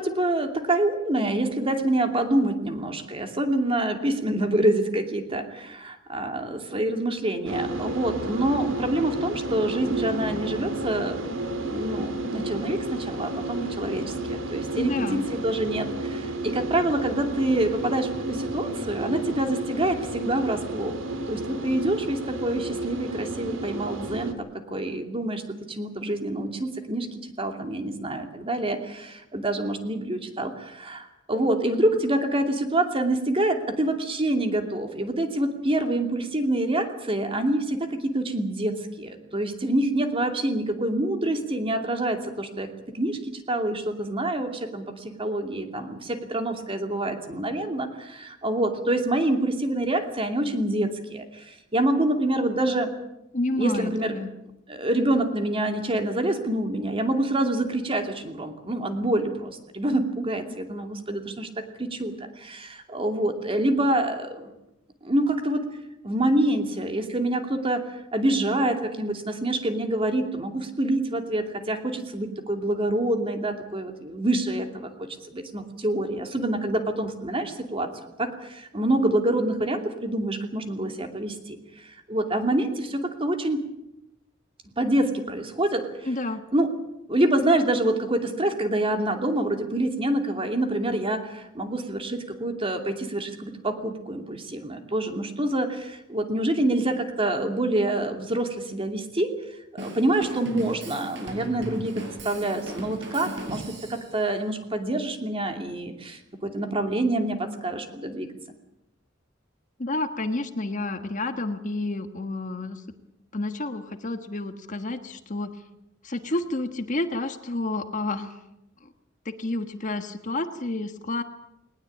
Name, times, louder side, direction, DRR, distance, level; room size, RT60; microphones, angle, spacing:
voice 1, 0.0-11.2 11.6-21.0 21.3-24.4 24.7-25.4 25.7-52.9 53.6-54.1 54.7-61.5 61.8-64.5 65.0-65.6 66.0-74.9 75.3-77.9 78.2-81.6 82.1-83.6 84.8-85.8 86.5-86.7 87.1-99.3 99.7-108.3, right 1 dB, 30° right, 5 dB, 2.7 m, -26 dB
sound 1, 7.5-24.3, right 2 dB, 80° right, 2.8 m, -32 dB
voice 2, 14.8-15.2 53.3-54.3 86.1-86.4 109.8-112.8 113.3-115.5 116.0-118.3 119.2-121.2, left 2 dB, 40° left, 8 dB, 1.4 m, -29 dB
Drum kit / Drum, 99.8-104.2, right 1 dB, 65° right, 5.4 m, -38 dB
20.0 x 20.0 x 8.6 m, 0.88 s
head